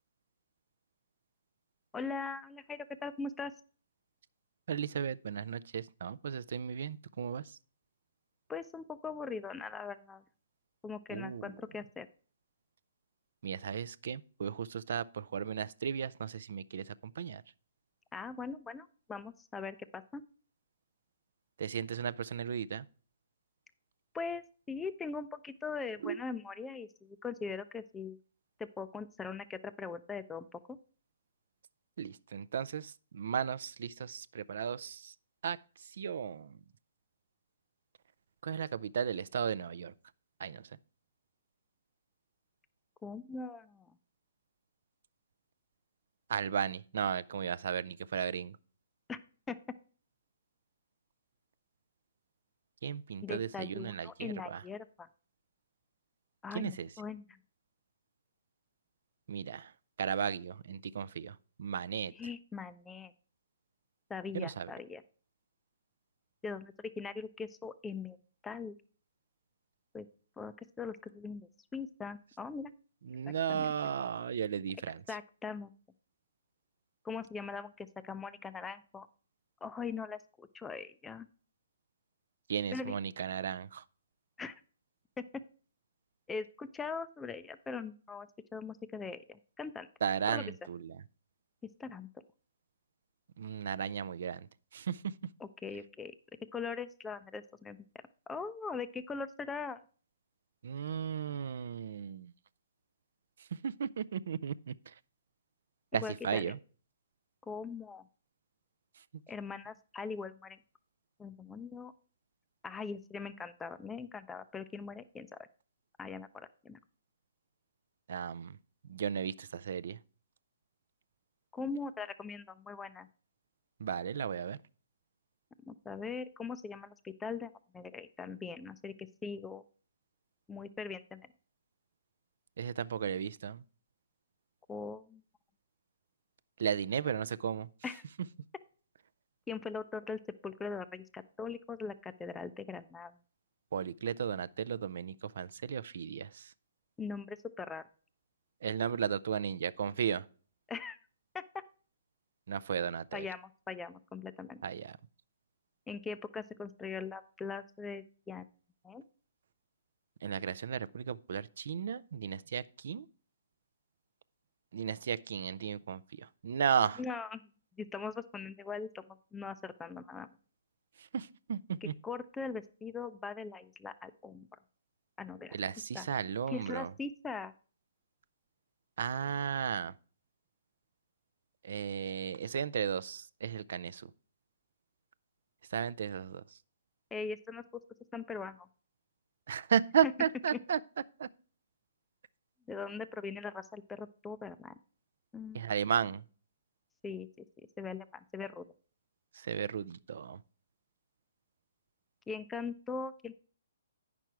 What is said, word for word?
Hola, hola Jairo, ¿qué tal? ¿Cómo estás? Hola, Elizabeth, buenas noches. No, pues estoy muy bien. ¿Tú cómo vas? Pues un poco aburridona, la verdad. Como que no Uh, encuentro qué hacer. Mira, ¿sabes qué? Pues justo estaba por jugarme unas trivias. No sé si me quieres acompañar. Ah, bueno, bueno, vamos a ver qué pasa. ¿Te sientes una persona erudita? Pues sí, tengo un poquito de buena memoria y sí, considero que sí te puedo contestar una que otra pregunta de todo un poco. Listo, entonces, manos listos, preparados. ¡Acción! ¿Cuál es la capital del estado de Nueva York? Ay, no sé. ¿Cómo? Albany. No, ¿cómo iba a saber ni que fuera gringo? ¿Quién pintó Desayuno en la Desayuno en la hierba? hierba. Ay, ¿Quién es me ese? suena. Mira, Caravaggio, en ti confío. Manet. Mané, Yo no sabía, sabía. sabía. ¿De dónde es originario el queso emmental? Pues todo que de los quesos vienen de Suiza. Oh, mira, exactamente. No, yo le di Francia. Exactamente. ¿Cómo se llama la voz que saca Mónica Naranjo? Ay, no la escucho a ella. ¿Quién es Pero di- Mónica Naranjo? he escuchado sobre ella, pero no he escuchado música de ella. Cantante, todo lo que sea. Tarántula. Es tarántula. Una araña muy grande. Ok, ok. ¿De qué color es la bandera de Estados Unidos mexicanos? Oh, ¿de qué color será? Mm. Casi Igual que fallo. Italia. ¿Cómo? Hermanas al igual mueren con el demonio. Ay, esa serie me encantaba, me encantaba. Pero quién muere, quién sabe. Ah, ya me acuerdo, ya me acuerdo. Am, yo no he visto esta serie. ¿Cómo? Te la recomiendo, muy buena. Vale, la voy a ver. Vamos a ver cómo se llama el hospital de Anatomía de Grey. También, una serie que sigo muy fervientemente. Ese tampoco la he visto. ¿Cómo? La adiviné, pero no sé cómo. ¿Quién fue el autor del Sepulcro de los Reyes Católicos de la Catedral de Granada? Policleto, Donatello, Domenico, Fancelio, Ofidias. Nombre súper raro. El nombre de la tortuga ninja, confío. No fue Donatello. Fallamos, fallamos completamente. Allá. ¿En qué época se construyó la Plaza de Tiananmen? En la creación de la República Popular China, Dinastía Qing. Dinastía Qing, en ti me confío. No. No, y estamos respondiendo igual y estamos no acertando nada. ¿Qué corte del vestido va de la isla al hombro? Ah, no, de la De la sisa. sisa al ¿Qué es la hombro. sisa? Ah, eh, estoy entre dos. Es el Canesú. Estaba entre esos dos. Ey, esto no es justo, esto es tan peruano. ¿De dónde proviene la raza del perro Doberman? Mm, Es alemán. sí, sí, sí, se ve alemán, se ve rudo. Se ve rudito. ¿Quién cantó? ¿Quién?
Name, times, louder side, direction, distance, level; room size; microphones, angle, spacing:
voice 1, 1.9-3.5 8.5-10.2 10.8-12.1 18.1-20.2 24.1-28.2 28.6-30.8 43.0-43.9 49.1-49.2 49.5-49.6 53.2-55.1 56.4-57.2 62.1-63.1 64.1-65.0 66.4-68.2 68.4-68.7 69.9-70.1 70.4-72.7 73.3-73.7 75.1-75.7 77.0-79.1 79.6-81.3 82.7-83.0 84.4-84.6 85.2-85.4 86.3-89.9 90.3-90.5 91.8-92.1 95.4-96.1 96.5-97.8 98.3-99.8 105.9-106.5 107.5-108.1 109.3-110.6 111.2-111.9 112.6-115.4 116.0-116.8 121.5-123.1 125.7-129.6 130.5-131.3 134.7-135.2 137.8-138.0 139.5-143.1 147.0-147.8 150.7-151.0 151.3-151.4 153.1-154.6 155.9-158.5 158.8-159.0 167.0-167.4 167.8-170.3 171.8-174.5 175.2-175.6 175.9-176.1 176.5-177.5 187.1-187.6 188.1-188.7 190.0-190.1 190.5-190.6 192.7-194.7 195.3-195.6 197.0-197.3 197.8-198.7 202.3-203.3, left 5 dB, 10° left, 0.4 m, -41 dB
voice 2, 4.7-7.4 11.1-11.5 13.4-17.4 21.6-22.8 26.0-26.2 32.0-35.1 35.4-35.6 36.0-36.6 38.4-39.9 40.4-40.7 46.3-48.6 52.8-54.6 56.5-56.9 59.3-59.7 60.0-62.1 64.3-64.7 73.1-75.0 82.5-83.8 90.0-90.9 93.4-94.5 94.7-95.1 100.6-102.3 103.5-104.7 105.9-106.6 118.1-118.6 118.9-120.0 123.8-124.6 132.6-133.6 136.6-137.7 143.7-146.5 148.6-150.2 152.5-153.3 154.6-155.0 160.2-163.1 164.7-167.0 171.0-171.9 175.5-176.9 179.0-179.9 181.6-184.1 185.7-186.4 189.5-190.8 191.2-191.3 195.5-196.2 199.3-200.4, right 8 dB, 65° right, 0.4 m, -35 dB
9.0 x 6.0 x 4.6 m
hypercardioid pair, 145°, 0 cm